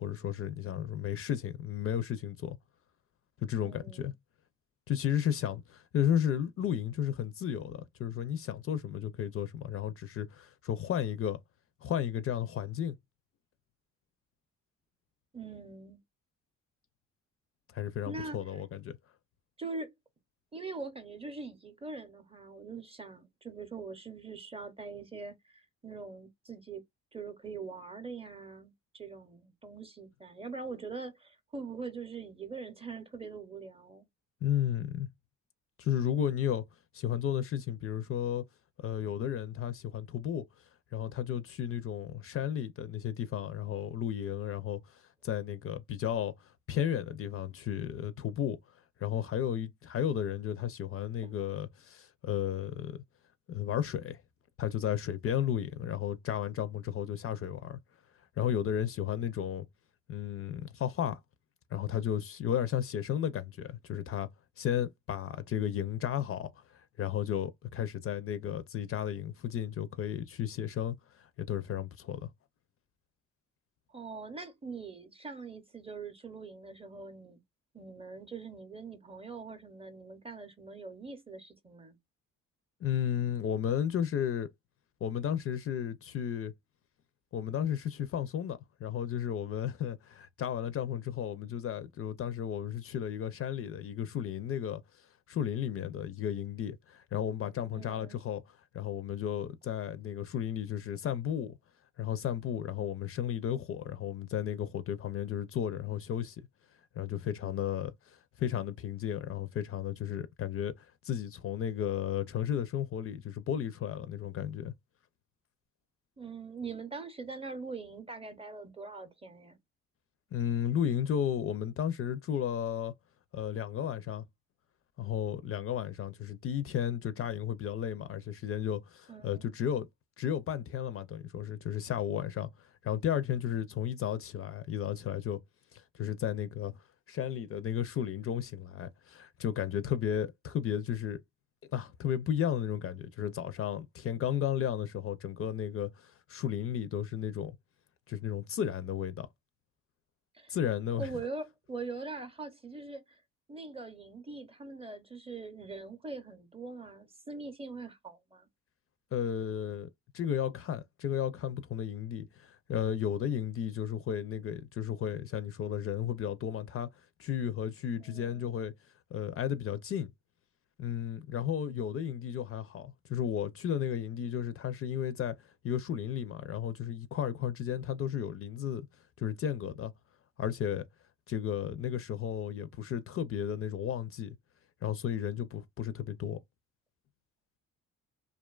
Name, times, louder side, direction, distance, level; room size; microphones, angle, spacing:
voice 1, 0.0-2.6 3.4-4.1 4.9-11.4 11.8-13.0 17.7-19.0 34.4-35.1 35.8-36.6 36.9-38.4 38.8-40.5 40.9-46.3 46.7-48.6 49.0-53.0 53.5-54.2 54.6-57.8 58.4-59.7 60.1-61.2 61.7-64.3 64.6-72.3 82.8-84.5 85.0-86.5 87.3-94.8 95.3-98.4 98.7-101.6 102.0-106.5 107.0-114.7 120.3-122.9 123.3-124.2 125.0-129.9 130.2-135.4 135.7-136.8 137.1-141.2 141.7-147.6 148.1-149.3 150.5-151.1 159.1-166.9 167.2-168.7 169.1-170.1 170.8-175.4 175.6-178.9 179.2-179.9 180.4-180.8 181.3-184.4 184.8-186.4, left 9 dB, 50° left, 0.4 m, -33 dB
voice 2, 3.6-4.1 15.3-16.0 18.0-18.6 19.6-19.9 20.5-26.8 27.1-34.1 51.2-51.3 73.9-77.4 77.7-82.0 97.7-98.2 116.2-119.6 129.1-129.4 150.3-150.6 151.0-153.2 153.5-158.5 168.0-168.5, right 4 dB, 20° right, 0.6 m, -43 dB
2.5 x 2.2 x 2.2 m
cardioid pair, 90°, 30 cm